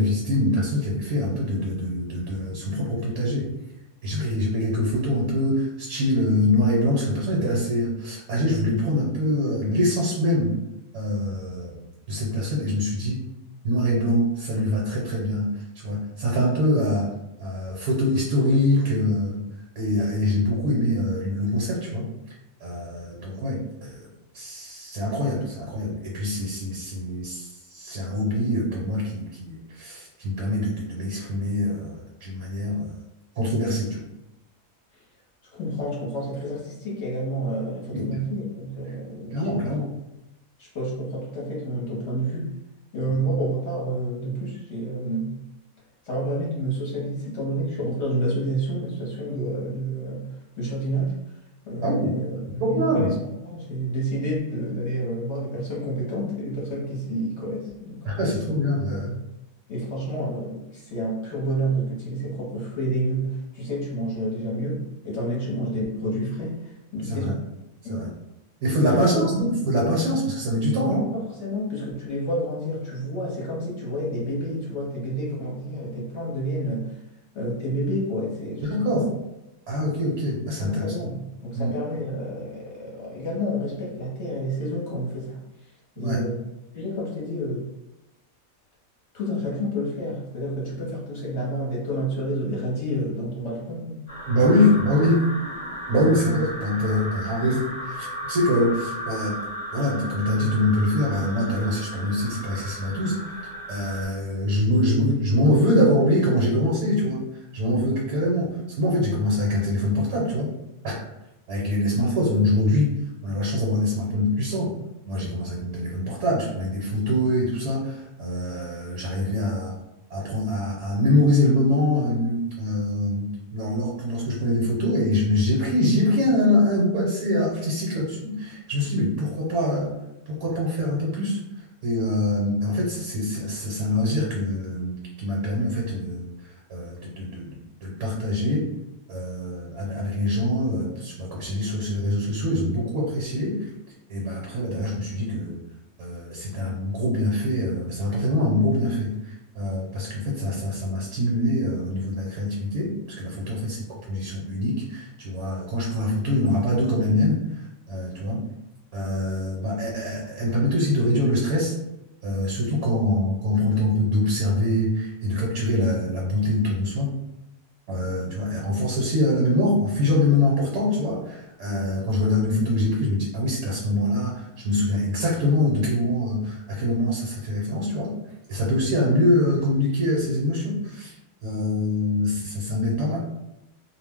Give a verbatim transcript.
Visiter une personne qui avait fait un peu de, de, de, de, de son propre potager. Et j'ai pris, j'ai pris quelques photos un peu style euh, noir et blanc, parce que la personne était assez âgée. Je voulais prendre un peu euh, l'essence même euh, de cette personne. Et je me suis dit, noir et blanc, ça lui va très très bien. Tu vois. Ça fait un peu euh, euh, photo historique. Euh, et, et j'ai beaucoup aimé euh, le concept, tu vois. Euh, donc ouais, euh, c'est incroyable, c'est incroyable. Et puis c'est c'est- c'est- c'est un hobby euh, pour moi qui, qui, qui me permet de, de- de m'exprimer euh, d'une manière euh, controversée, tu vois. Je comprends, je comprends, c'est très artistique, il y a également euh, la Mm. photographie, donc euh, Clairement, je, clairement. je, je comprends tout à fait ton, ton point de vue. Et euh, moi, pour ma part, euh, de plus, j'ai, euh, ça m'a permis de me socialiser, étant donné que je suis rentré dans une association, une association de, euh, de, euh, de jardinage. Euh, Ah oui, et, euh, trop et bien. voilà, j'ai décidé de- d'aller euh, voir des personnes compétentes et des personnes qui s'y connaissent. Donc, Ah, c'est trop bien. euh, et franchement, euh, c'est un pur bonheur de cultiver ses propres fruits et légumes. Tu sais, tu manges euh, déjà mieux, étant donné que tu manges des produits frais. C'est vrai, Déjà. c'est vrai. Il faut de la patience, non? Il faut de la patience parce que ça met du temps, Non, pas non? forcément, puisque tu les vois grandir, tu vois, c'est comme si tu voyais des bébés, tu vois, tes bébés grandir et tes plantes deviennent euh, tes bébés, quoi. C'est, je trouve que c'est D'accord. Ah, ok, ok. Ah, c'est incroyable. intéressant. Donc ça Mm. permet, euh, également, on respecte la terre et les saisons quand on fait ça. Et Ouais. euh, puis là, comme je t'ai dit, euh, tout un chacun peut le faire. C'est-à-dire que tu peux faire pousser de la menthe, des tomates cerises ou des radis euh, dans ton balcon. Bah oui, bah oui. Bah oui, c'est vrai, t'as, t'as- t'as grave raison. Tu sais que, bah, voilà, t- comme tu as dit, tout le monde peut le faire. Bah, moi, tout à l'heure, si je parlais aussi que c'est pas accessible à tous, euh, je, me- je, me- je m'en veux d'avoir oublié comment j'ai commencé, tu vois. Je m'en veux carrément. Parce que moi, en fait, j'ai commencé avec un téléphone portable, tu vois, avec les smartphones. Aujourd'hui, on a la chance d'avoir des smartphones plus puissants. Moi, j'ai commencé avec mon téléphone portable, je prenais des photos et tout ça. Euh, j'arrivais à, à, prendre, à, à mémoriser le moment euh, euh, lors- lors- lorsque je prenais des photos et je- j'ai pris, j'ai pris un, un, un goût assez artistique là-dessus. Je me suis dit, mais pourquoi pas, pourquoi pas en faire un peu plus? Et, euh, et en fait, c'est c'est- c'est- c'est un loisir que, qui m'a permis en fait, de, euh, de, de, de, de le partager euh, avec, avec les gens, euh, sur- comme je t'ai dit, sur, sur les réseaux sociaux, ils ont beaucoup apprécié. Et bah, après, bah, derrière, je me suis dit que euh, c'était un gros bienfait, euh, ça apportait vraiment un gros bienfait. Euh, parce qu'en fait, ça, ça, ça m'a stimulé euh, au niveau de la créativité, parce que la photo, en fait, c'est une composition unique. Tu vois, quand je prends la photo, il n'y en aura pas deux comme la mienne. Euh, tu vois. Euh, bah, elle, elle- elle me permet aussi de réduire le stress, euh, surtout quand, quand on prend le temps d'observer et de capturer la, la beauté autour de soi. Euh, tu vois, elle renforce aussi euh, la mémoire en figeant des moments importants, tu vois. Euh, quand je regarde une photo que j'ai prise, je me dis, ah oui, c'était à ce moment-là, je me souviens exactement de quel moment, euh, à quel moment ça, ça fait référence, tu vois. Et ça peut aussi à mieux euh, communiquer euh, ses émotions. Euh, ça, ça m'aide pas mal.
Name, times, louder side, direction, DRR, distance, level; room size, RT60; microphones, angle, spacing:
voice 1, 0.0-3.6 4.0-10.5 10.9-11.8 12.1-13.2 13.6-15.5 15.8-17.1 17.4-19.4 19.8-22.1 22.6-24.0 24.3-32.9 33.4-34.0 37.9-38.3 39.3-39.9 43.1-43.2 51.8-52.1 52.6-53.1 58.1-59.1 67.0-67.4 67.9-68.1 68.6-71.0 78.6-79.1 79.7-80.8 81.6-81.7 86.0-86.2 94.3-95.2 95.9-99.4 99.7-103.2 103.7-107.3 107.5-108.5 108.8-110.5 110.8-111.0 111.5-114.7 115.1-119.8 120.1-129.9 130.3-131.4 131.8-136.3 136.7-138.7 139.1-143.7 144.1-145.6 146.0-158.4 158.9-161.7 162.2-167.1 167.9-178.1 178.5-181.1 181.4-183.2, left 1 dB, 65° right, -2 dB, 1.0 m, -24 dB
voice 2, 35.5-39.4 40.6-42.5 42.9-45.3 46.0-50.2 50.6-51.2 51.7-58.1 58.9-59.2 59.7-67.4 67.8-68.1 68.9-69.5 70.7-76.9 77.3-79.0 80.6-85.4 86.0-86.4 86.7-87.7 89.1-94.0, right 1 dB, 60° left, -5 dB, 0.9 m, -29 dB
sound 1, 94.1-104.1, equal, 30° left, 0.8 m, -35 dB
2.5 x 2.0 x 3.5 m, 0.92 s
omnidirectional pair, 1.5 m